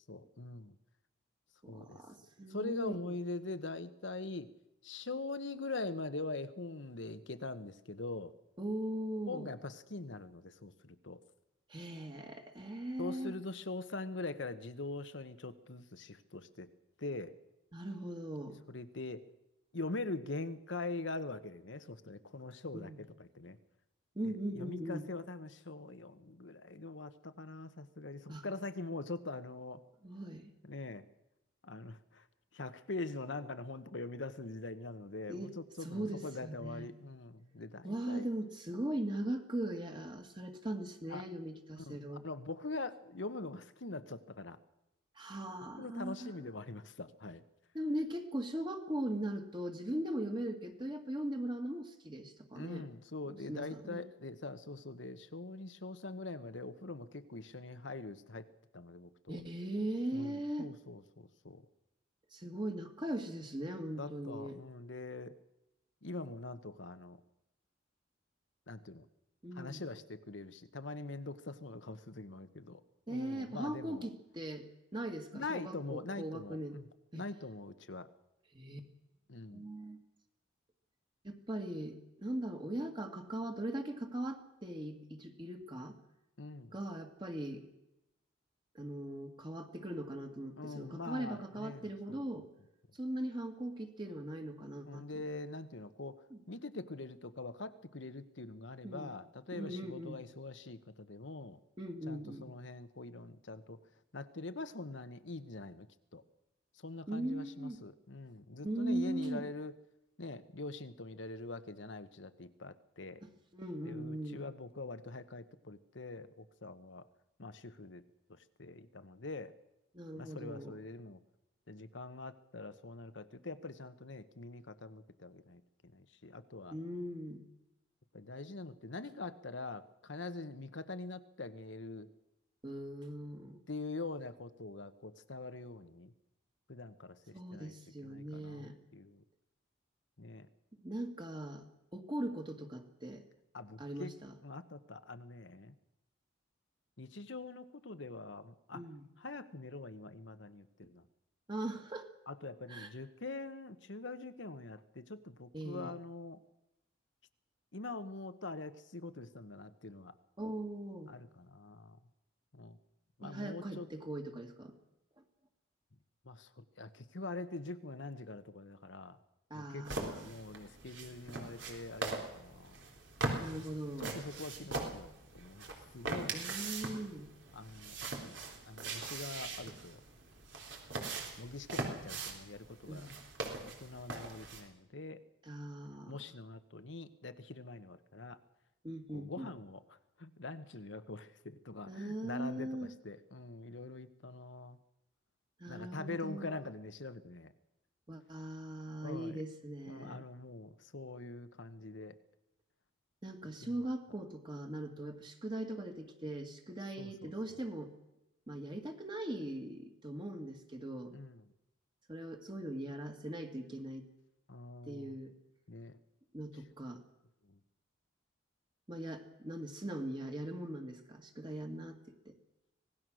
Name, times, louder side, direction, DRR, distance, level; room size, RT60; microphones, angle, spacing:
voice 1, 0.1-0.7 1.7-2.0 2.5-4.5 4.8-8.3 9.3-11.2 13.0-16.7 17.0-17.3 18.7-19.2 19.7-23.6 24.2-29.8 30.6-31.1 31.6-32.2 32.5-38.3 41.1-41.2 41.7-44.6 45.8-47.4 52.5-58.5 58.7-59.4 60.1-61.6 64.0-65.3 66.0-67.2 68.7-69.0 69.5-72.8 73.1-74.1 75.3-76.9 77.1-78.1 79.3-79.6 86.4-86.7 90.6-92.2 94.9-101.6 102.1-103.8 104.1-105.9 106.1-106.2 106.8-109.7 110.2-113.2 113.8-117.1 117.4-118.0 118.3-119.5 120.2-121.2 121.7-125.6 125.9-126.7 128.1-132.1 133.7-136.1 136.7-137.8 138.0-139.2 140.2-140.5 143.5-144.2 144.4-145.7 147.0-148.8 149.2-151.0 152.3-156.4 157.7-160.1 161.1-162.0 162.5-162.8 163.2-163.9 166.2-169.2 169.5-172.9 174.0-175.7 175.9-176.4 177.5-180.0 181.4-183.1 183.4-185.2 186.1-188.4 189.1-194.8 195.7-197.5 199.0-199.4 199.9-202.2 203.6-203.7 207.0-207.3 211.1-211.4 214.5-215.2 215.7-216.0 217.5-217.6, left 3 dB, 75° left, 12 dB, 1.1 m, -44 dB
voice 2, 1.6-3.1 8.6-9.5 11.7-13.4 17.7-18.6 22.7-23.0 24.2-25.1 28.3-28.5 30.0-30.5 35.3-35.5 35.8-36.9 37.8-42.2 45.2-46.5 47.7-52.9 53.5-54.1 59.3-60.7 62.3-64.6 69.4-69.8 73.1-76.8 77.1-77.2 78.5-78.9 79.5-80.0 81.2-86.0 86.7-87.7 88.7-92.5 93.0-95.2 96.3-96.4 98.8-99.2 99.5-100.2 101.8-102.5 107.1-107.8 108.6-109.5 113.2-114.4 119.9-120.8 126.7-127.4 132.6-133.6 137.3-138.8 140.8-141.6 141.9-143.2 143.8-144.3 148.7-149.0 151.5-152.1 152.7-152.9 155.5-155.9 160.4-161.1 163.2-164.8 165.2-165.3 169.5-170.3 173.4-174.1 176.3-177.3 182.9-183.1 185.4-186.2 188.8-189.5 191.9-192.9 195.6-196.6 198.1-200.3 203.2-207.9 208.5-211.2 212.1-214.1 214.9-215.3 216.3-217.0 218.9-222.4, right 1 dB, 25° right, 4 dB, 2.0 m, -40 dB
sound 1, 169.9-184.6, right 3 dB, 75° right, 3.8 m, -41 dB
25.5 x 18.5 x 6.3 m, 0.89 s
head